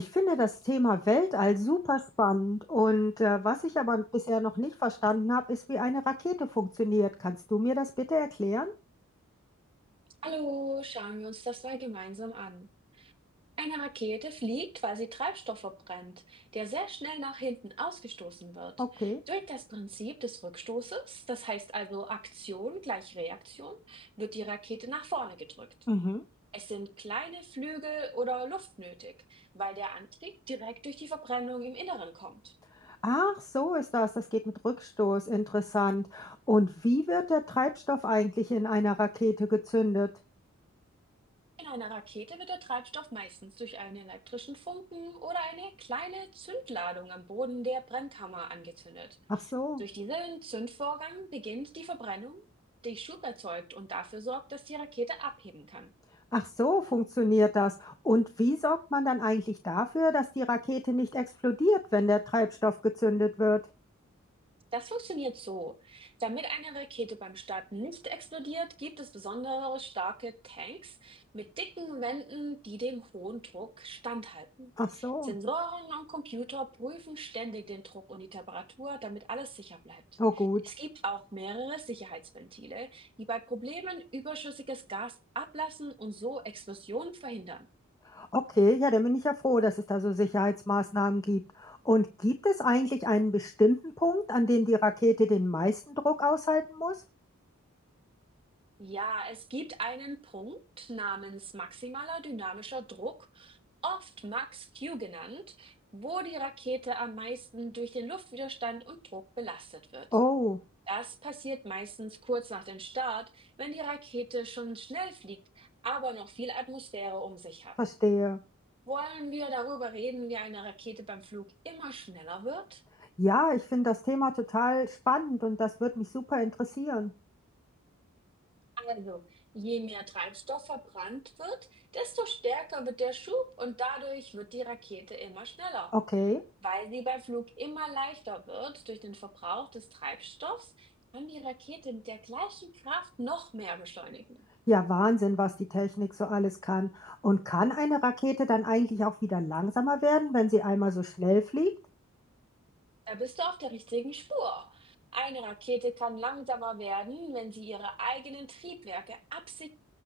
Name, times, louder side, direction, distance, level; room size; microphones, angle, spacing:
voice 1, 0.0-8.7 18.8-19.2 25.9-26.2 32.8-40.1 49.3-49.8 56.3-63.6 74.8-75.3 80.2-80.6 88.1-97.0 110.1-110.6 117.8-118.4 123.2-126.5 126.8-127.1 135.9-136.4 144.7-151.7, left 1 dB, 15° left, 0.6 m, -27 dB
voice 2, 10.2-12.7 13.0-13.1 13.6-25.7 26.5-32.5 41.6-49.1 49.4-49.5 49.8-52.5 52.8-55.9 64.7-74.7 75.0-80.0 80.6-87.7 98.8-103.6 103.8-110.1 110.9-117.8 118.9-122.8 128.8-129.2 129.5-135.9 136.6-144.2 153.1-159.7, right 2 dB, 25° right, 1.2 m, -37 dB
19.0 x 7.6 x 3.0 m
head